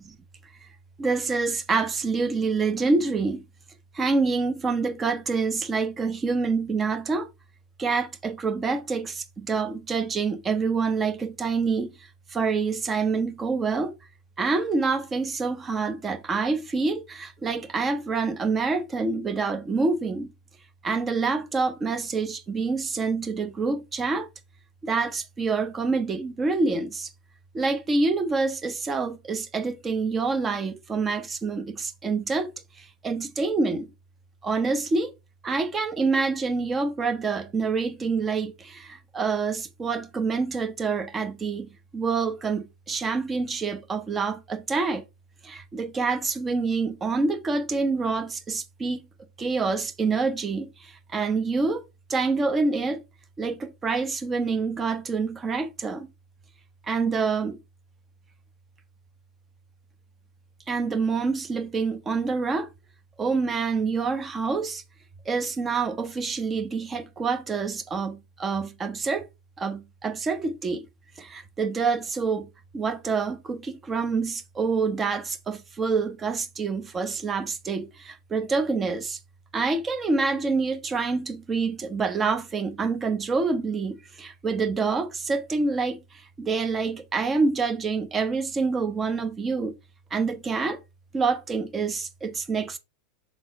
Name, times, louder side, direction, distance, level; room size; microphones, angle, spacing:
voice 1, 1.0-3.4 3.9-7.3 7.8-13.9 14.4-20.3 20.8-24.3 24.8-27.1 27.5-33.9 34.4-35.1 35.4-45.0 45.4-49.0 49.4-51.8 52.1-53.0 53.4-56.1 56.8-57.6 60.7-62.7 63.2-64.8 65.2-69.3 69.6-70.8 71.2-72.5 72.7-79.2 79.5-89.7 90.1-90.8 91.1-92.8, right 4 dB, 25° right, 1.1 m, -27 dB
6.1 x 4.8 x 4.1 m
hypercardioid pair, 95°, 0 cm